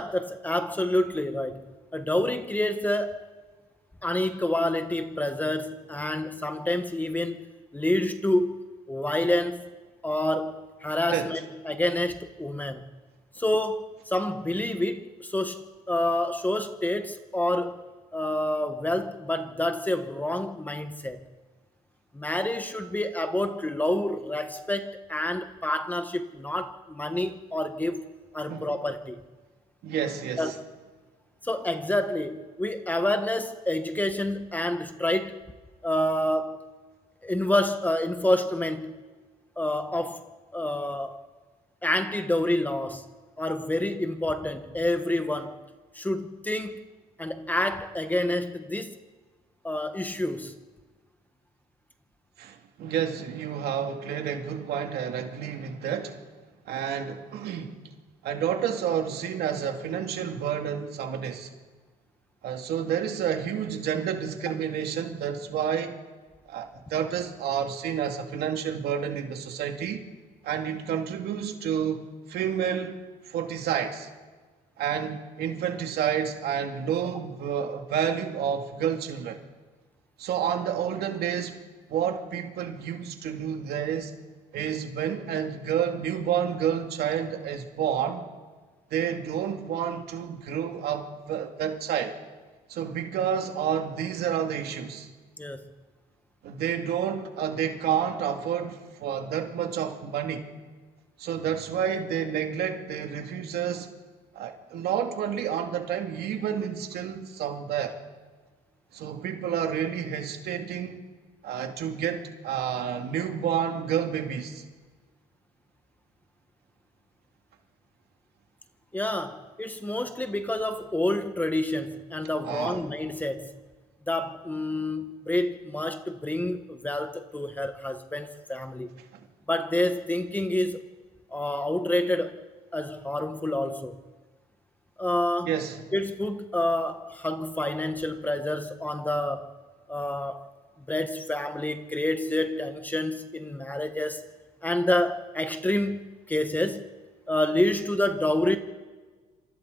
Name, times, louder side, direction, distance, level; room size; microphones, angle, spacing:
voice 1, 0.0-1.6 1.9-3.2 4.0-7.5 7.7-8.6 8.9-9.7 10.0-11.4 11.6-12.9 13.4-17.8 18.1-21.2 22.1-29.2 30.4-30.5 31.4-35.4 35.8-36.6 37.2-38.9 39.6-41.3 41.8-43.1 43.4-45.6 45.9-46.9 47.2-48.9 49.6-50.5 95.4-95.7 118.9-123.5 124.1-128.9 129.5-130.8 131.3-132.4 132.7-134.0 135.0-135.5 135.9-139.5 139.9-140.4 140.9-144.2 144.6-146.9 147.3-148.6, left 1 dB, 10° left, 1.3 m, -28 dB
voice 2, 29.8-30.5 52.4-56.2 56.7-57.8 58.2-61.5 62.4-65.9 66.5-70.1 70.4-72.9 73.3-74.1 74.8-79.4 80.2-81.6 81.9-84.1 84.5-88.2 88.9-92.2 92.7-95.1 96.4-100.5 101.2-103.9 104.3-108.0 108.9-111.0 111.4-114.6 122.4-122.8 129.1-129.2 135.4-135.8, right 8 dB, 70° right, 2.5 m, -30 dB
28.0 x 26.5 x 4.0 m
cardioid pair, 110°, 17 cm